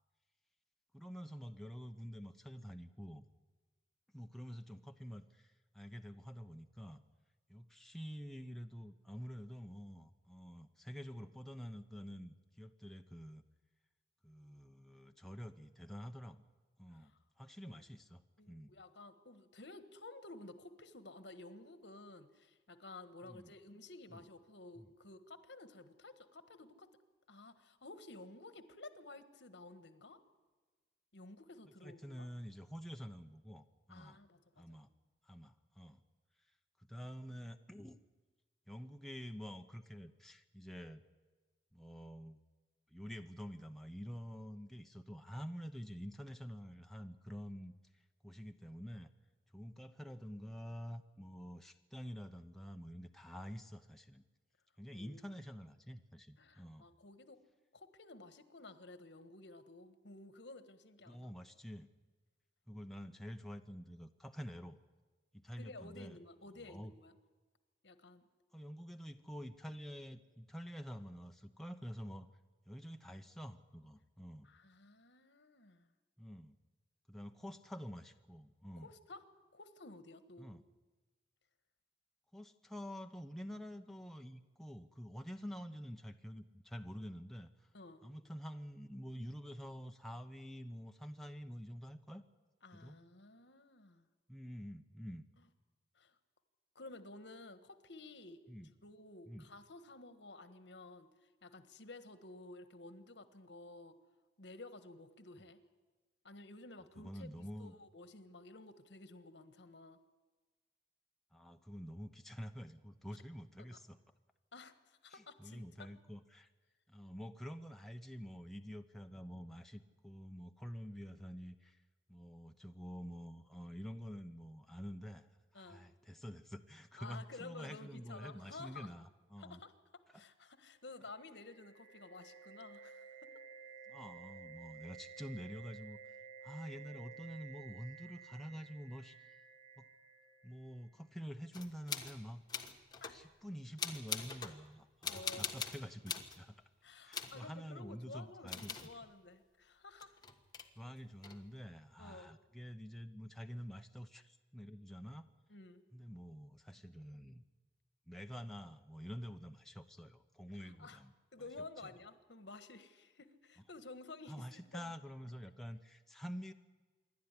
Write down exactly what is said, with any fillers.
그러면서 막 여러 군데 막 찾아다니고 뭐 그러면서 좀 커피 맛 알게 되고 하다 보니까 역시 이래도 아무래도 뭐 어, 세계적으로 뻗어나가는 기업들의 그, 그 저력이 대단하더라고. 어, 확실히 맛이 있어. 음, 오, 약간 오, 되게 처음 들어본다. 커피 소다. 아, 나 영국은 약간 뭐라 음, 그러지? 음식이 맛이 음, 없어서 음. 그 카페는 잘 못할 줄. 카페도 똑같아. 아, 아 혹시 영국이 플랫 화이트 나온 데인가? 영국에서 들어온 건가? 파이트는 이제 호주에서 나온 거고, 어, 아, 맞아, 맞아. 아마, 아마, 어. 그 다음에 영국이 뭐 그렇게 이제 뭐 요리의 무덤이다 막 이런 게 있어도 아무래도 이제 인터내셔널한 그런 곳이기 때문에 좋은 카페라든가 뭐 식당이라든가 뭐 이런 게 다 있어 사실은. 굉장히 오, 인터내셔널하지 사실. 어, 아, 거기도 커피는 맛있구나. 그래도 영국이라도. 오, 그거는 좀 오 신기하다. 맛있지. 그리고 나는 제일 좋아했던 데가 카페네로 이탈리아 그게 어디에 건데 있는 거야? 어디에 어, 있는 거야? 약간, 어, 영국에도 있고 이탈리아에 이탈리아에서 아마 나왔을 걸. 그래서 뭐 여기저기 다 있어 그거. 어. 아, 응. 그다음에 코스타도 맛있고, 응, 코스타? 코스타는 어디야? 응. 또, 코스타도 우리나라에도 있고, 그 어디에서 나온지는 잘 기억이 잘 모르겠는데, 어. 아무튼 한 뭐 유럽에서 사 위, 뭐 삼, 사 위 뭐 이 정도 할 걸? 그래도, 아. 음, 음, 음, 그러면 너는 커피 음, 주로 음. 가서 사 먹어? 아니면 약간 집에서도 이렇게 원두 같은 거 내려가지고 먹기도 음. 해? 아니면 요즘에 막 그거는 돌체 너무, 구스토 머신 막 이런 것도 되게 좋은 거 많잖아. 아, 그건 너무 귀찮아가지고 도저히 못하겠어. 아, 도저히 진짜? 못하겠고, 어, 뭐 그런 건 알지. 뭐 이디오피아가 뭐 맛있고 뭐 콜롬비아산이 뭐 어쩌고 뭐 어, 이런 거는 뭐 아는데 아, 응. 됐어 됐어. 아, 그건 그런 프로가 건 너무 해주는 걸 해 귀찮아. 마시는 게 나아. 어. 너도 남이 내려주는 커피가 맛있구나. 어, 어, 뭐 내가 직접 내려가지고 아 옛날에 어떤 애는 뭐 원두를 갈아가지고 뭐 뭐 뭐 커피를 해준다는데 막 십 분 이십 분이 걸리는 거야. 아 어. 답답해가지고 진짜 아, 그 나도 하나하나 그런 거 원두서부터 좋아하는 갈고 사람 있으니까. 좋아하는데. 좋아하긴 좋아하는데 아 어. 그게 이제 뭐 자기는 맛있다고 쭉 내려주잖아. 음. 근데 뭐 사실은 메가나 뭐 이런 데보다 맛이 없어요. 공오일보다 맛이 너무한 거 없지. 아니야? 그럼 맛이. 어? 그래도 정성이 아 있으면. 맛있다 그러면서 약간 산미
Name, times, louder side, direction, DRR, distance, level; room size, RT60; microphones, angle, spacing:
voice 1, 0.9-3.3 4.1-7.0 7.5-13.4 14.2-16.4 16.8-18.2 18.5-18.7 23.2-23.5 24.1-24.2 24.8-24.9 31.8-34.2 34.6-34.9 35.2-36.0 36.8-38.0 38.7-41.0 41.7-42.4 42.9-47.7 48.2-49.1 49.5-54.2 54.8-56.9 61.1-61.9 62.7-64.8 65.3-66.2 66.5-66.9 68.5-72.3 72.7-74.5 76.2-76.5 77.1-78.9 80.4-80.6 82.3-87.5 88.0-92.2 92.7-93.0 94.3-95.2 98.5-98.7 99.3-99.5 107.0-107.7 111.3-114.0 115.1-116.5 116.9-121.8 122.1-129.6 130.1-130.2 133.9-136.0 136.4-139.4 139.8-139.9 140.4-142.4 143.1-146.6 147.0-148.7 150.8-155.3 155.9-157.4 158.1-161.1 161.8-161.9 164.3-166.5, equal, ahead, 4 dB, 0.8 m, -48 dB
voice 2, 18.4-26.9 27.3-30.2 31.1-32.3 33.9-34.8 54.9-55.2 56.4-57.4 57.7-61.3 65.6-67.1 67.8-68.2 74.4-75.9 78.8-79.2 79.5-80.5 87.7-88.0 92.6-94.0 95.9-96.1 96.7-98.4 98.8-101.1 101.4-103.9 104.4-105.6 106.2-110.0 113.1-113.2 113.6-113.8 114.5-115.9 125.5-125.8 127.0-128.9 129.4-129.7 130.1-133.3 143.0-143.1 145.0-145.5 146.8-150.2 152.0-152.3 155.5-155.8 160.6-161.0 161.3-164.9, left 2 dB, 80° left, 11 dB, 1.5 m, -53 dB
sound 1, 131.1-140.9, right 6 dB, 50° left, 7.2 m, -54 dB
sound 2, 141.5-142.2 142.5-143.2 143.8-144.6 145.0-146.4 147.1-147.5 148.5-148.9 150.0-150.7 151.2-151.4, left 6 dB, 25° left, 1.4 m, -42 dB
27.0 x 11.5 x 9.8 m, 1.3 s
head